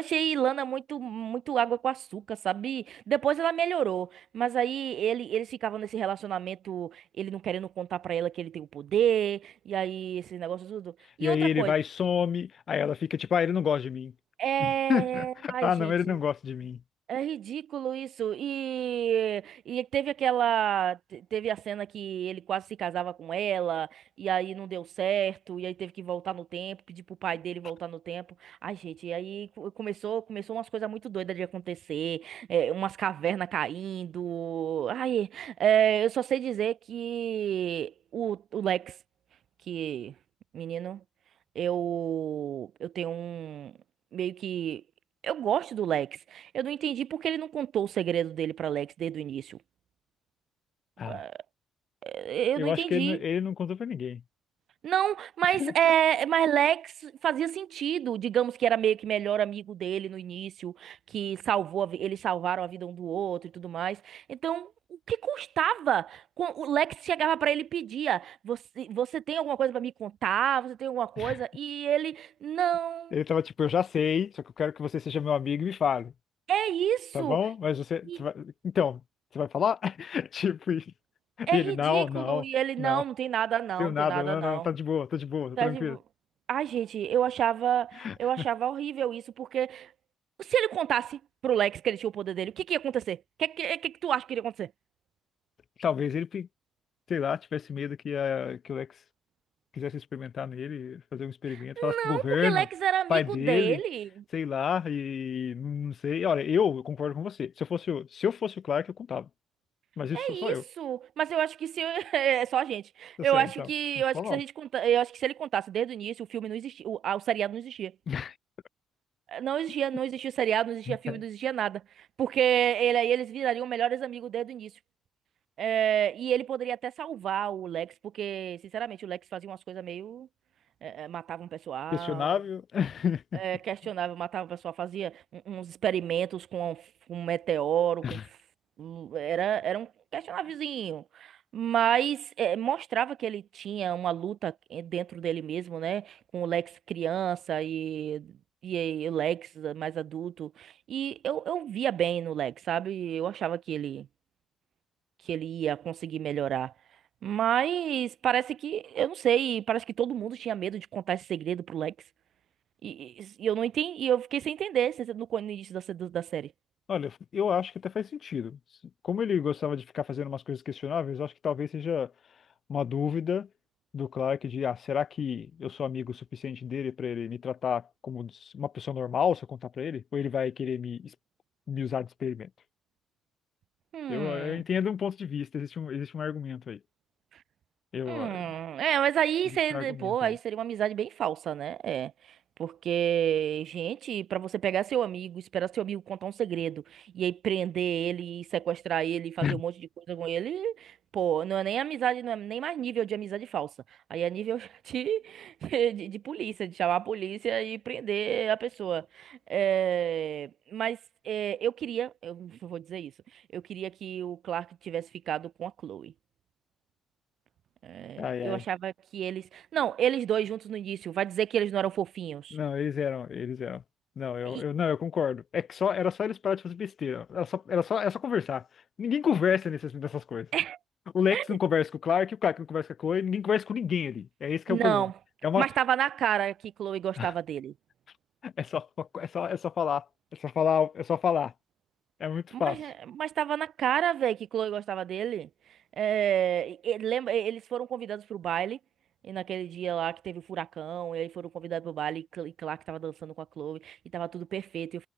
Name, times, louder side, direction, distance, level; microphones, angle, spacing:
voice 1, 0.0-11.7 14.4-16.2 17.1-39.0 39.7-40.1 40.5-41.0 41.5-43.7 44.1-44.8 45.2-49.6 51.1-51.3 52.0-53.2 54.8-73.1 76.5-77.4 78.1-78.2 81.5-84.7 85.6-86.0 86.5-89.9 90.4-94.7 101.5-104.2 110.1-117.9 119.3-124.7 125.6-130.3 130.8-132.3 133.3-138.2 138.8-148.3 148.6-154.1 155.2-156.7 157.2-161.9 162.8-166.5 183.9-184.6 188.1-192.1 192.6-203.7 204.1-211.0 211.2-216.1 217.8-222.6 224.4-224.6 230.5-230.8 231.3-231.4 234.7-235.1 235.6-237.7 242.5-245.5 246.0-248.8 249.2-255.1, right 10 dB, 70° right, 3.2 m, -30 dB
voice 2, 11.2-14.1 14.6-16.8 51.0-51.2 52.6-54.2 55.6-55.7 71.2-71.4 73.1-76.1 77.1-79.0 79.3-80.9 81.4-82.4 82.8-83.0 83.8-86.0 88.0-88.4 95.8-96.5 97.1-98.9 99.7-102.6 103.1-103.8 104.3-109.3 110.0-110.6 113.3-113.7 114.1-114.4 118.1-118.3 120.9-121.2 131.9-133.4 138.0-138.2 166.9-168.6 169.0-172.1 172.7-173.5 173.9-181.1 181.7-182.5 184.1-186.8 187.9-188.4 189.7-190.3 199.4-199.6 218.2-218.6 222.5-223.8 224.2-228.6 229.0-230.5 231.1-235.0 235.4-235.7 237.2-237.3 238.4-240.0 240.3-241.5 242.2-242.8, left 7 dB, 55° left, 5.9 m, -30 dB
cardioid pair, 90°, 0 cm